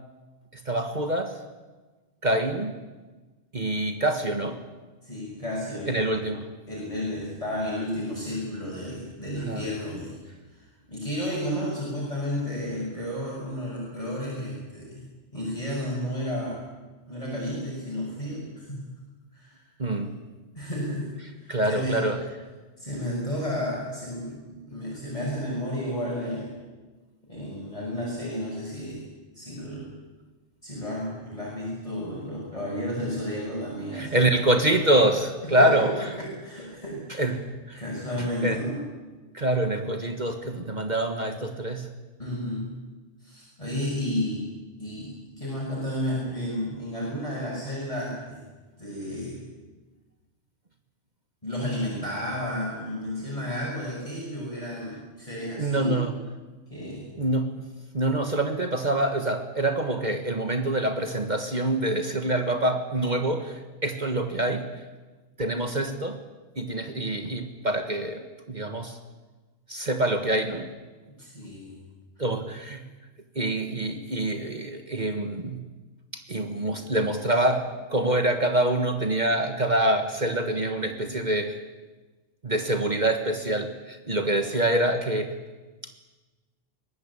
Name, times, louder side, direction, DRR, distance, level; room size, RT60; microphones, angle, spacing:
voice 1, 0.6-1.4 2.2-2.8 3.5-4.6 5.9-6.5 9.5-9.6 19.8-20.2 21.5-22.2 33.9-36.1 37.1-37.8 38.2-38.6 39.3-41.9 55.6-56.1 57.2-57.7 57.9-64.7 65.4-66.2 66.6-69.0 69.7-70.7 72.2-72.9 73.3-75.6 76.1-81.6 82.4-85.3, right 1 dB, 35° right, 6 dB, 1.7 m, -26 dB
voice 2, 5.0-6.0 6.7-10.2 10.5-15.0 15.3-16.6 17.1-18.8 19.3-19.6 20.5-21.9 22.8-26.5 27.3-29.0 29.3-29.9 30.6-34.3 35.4-35.9 36.2-37.3 37.7-38.8 42.2-42.7 43.2-44.5 44.8-48.4 48.8-49.4 51.4-56.0 56.7-57.1 71.2-71.7, left 1 dB, 25° left, -5 dB, 6.6 m, -32 dB
23.0 x 19.0 x 8.5 m, 1.2 s
omnidirectional pair, 1.2 m